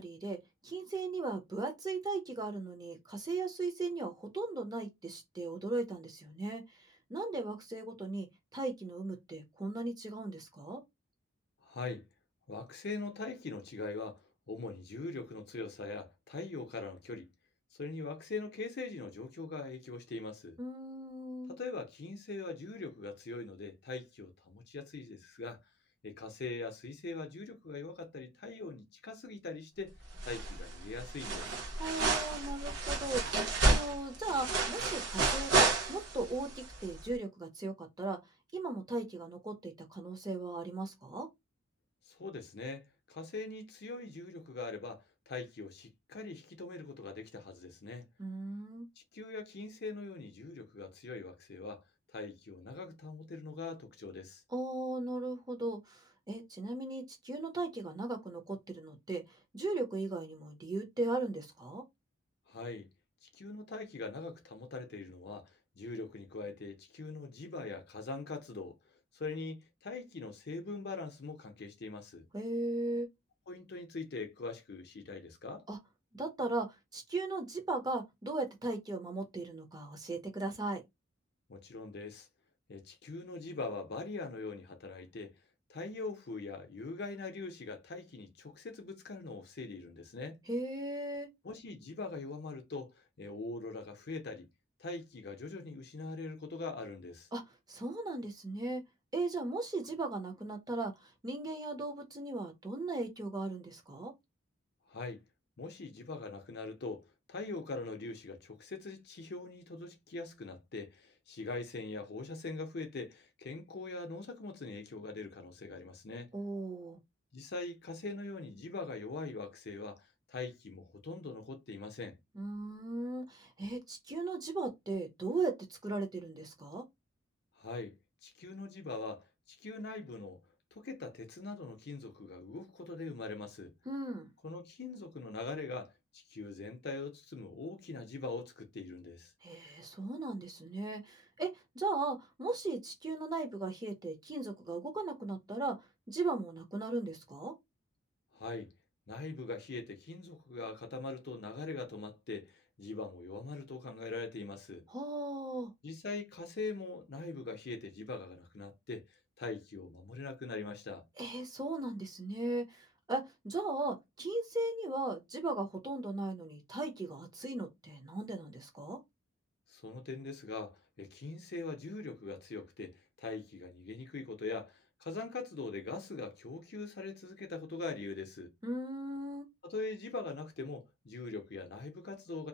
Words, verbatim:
リーで、金星には分厚い大気があるのに、火星や水星にはほとんどないって知って驚いたんですよね。なんで惑星ごとに大気の有無ってこんなに違うんですか？はい。惑星の大気の違いは、主に重力の強さや太陽からの距離、それに惑星の形成時の状況が影響しています。うーん。例えば、金星は重力が強いので大気を保ちやすいですが、え火星や水星は重力が弱かったり、太陽に近すぎたりして大気が逃げやすいんです。ああ、なるほど。あの、じゃあ、もし火星がもっと大きくて重力が強かったら、今も大気が残っていた可能性はありますか？そうですね。火星に強い重力があれば、大気をしっかり引き止めることができたはずですね。うーん。地球や金星のように重力が強い惑星は、大気を長く保てるのが特徴です。ああ、なるほど。え、ちなみに地球の大気が長く残ってるのって、重力以外にも理由ってあるんですか？はい。地球の大気が長く保たれているのは、重力に加えて地球の磁場や火山活動、それに大気の成分バランスも関係しています。へえ。ポイントについて詳しく知りたいですか？あ、だったら地球の磁場がどうやって大気を守っているのか教えてください。もちろんです。え地球の磁場はバリアのように働いて、太陽風や有害な粒子が大気に直接ぶつかるのを防いでいるんですね。へえ。もし磁場が弱まると、えオーロラが増えたり、大気が徐々に失われることがあるんです。あ、そうなんですね。えーじゃあもし磁場がなくなったら、人間や動物にはどんな影響があるんですか？はい。もし磁場がなくなると、太陽からの粒子が直接地表に届きやすくなって、紫外線や放射線が増えて、健康や農作物に影響が出る可能性がありますね。おおー。実際、火星のように磁場が弱い惑星は、大気もほとんど残っていません。うーん。えー地球の磁場ってどうやって作られてるんですか？はい。地球の磁場は、地球内部の溶けた鉄などの金属が動くことで生まれます。うん。この金属の流れが地球全体を包む大きな磁場を作っているんです。へえ、そうなんですね。え、じゃあ、もし地球の内部が冷えて金属が動かなくなったら、磁場もなくなるんですか？はい。内部が冷えて金属が固まると流れが止まって磁場も弱まると考えられています。はあ。実際火星も内部が冷えて磁場がなくなって大気を守れなくなりました。えー、そうなんですね。え、じゃあ、金星には磁場がほとんどないのに大気が熱いのってなんでなんですか？その点ですが、え金星は重力が強くて大気が逃げにくいことや火山活動でガスが供給され続けたことが理由です。うーん。たとえ磁場がなくても重力や内部活動が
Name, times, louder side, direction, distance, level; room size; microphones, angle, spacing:
voice 1, 0.0-6.6 7.1-8.3 8.5-10.8 20.6-21.5 31.8-38.2 38.5-41.3 48.2-48.9 54.5-59.2 59.5-61.8 72.3-73.1 75.7-75.8 76.1-80.8 90.5-91.3 97.3-97.4 97.7-98.8 99.1-104.1 116.3-117.0 122.4-125.5 125.8-126.8 133.9-134.3 139.4-145.8 146.1-147.5 154.9-155.7 161.2-169.0 178.6-179.5, right 2 dB, 20° right, 0.6 m, -37 dB
voice 2, 11.6-12.0 12.5-17.3 17.8-20.6 21.5-25.6 26.0-29.9 30.2-31.6 42.1-48.1 49.0-51.8 52.1-54.4 62.5-62.9 63.3-68.8 69.1-72.3 73.5-75.6 81.5-82.3 82.7-85.3 85.7-90.4 91.4-94.5 94.8-97.3 104.9-105.2 105.6-116.3 117.3-120.0 120.3-122.2 127.6-127.9 128.2-130.4 130.7-133.7 134.4-139.3 148.3-148.7 149.1-152.5 152.8-154.9 155.8-159.0 159.4-161.1 169.7-178.5 179.6-182.5, left 3 dB, 50° left, 0.5 m, -42 dB
sound 1, 30.2-30.7 31.0-36.3 36.6-36.7, right 3 dB, 60° right, 0.9 m, -31 dB
2.6 x 2.0 x 2.7 m
head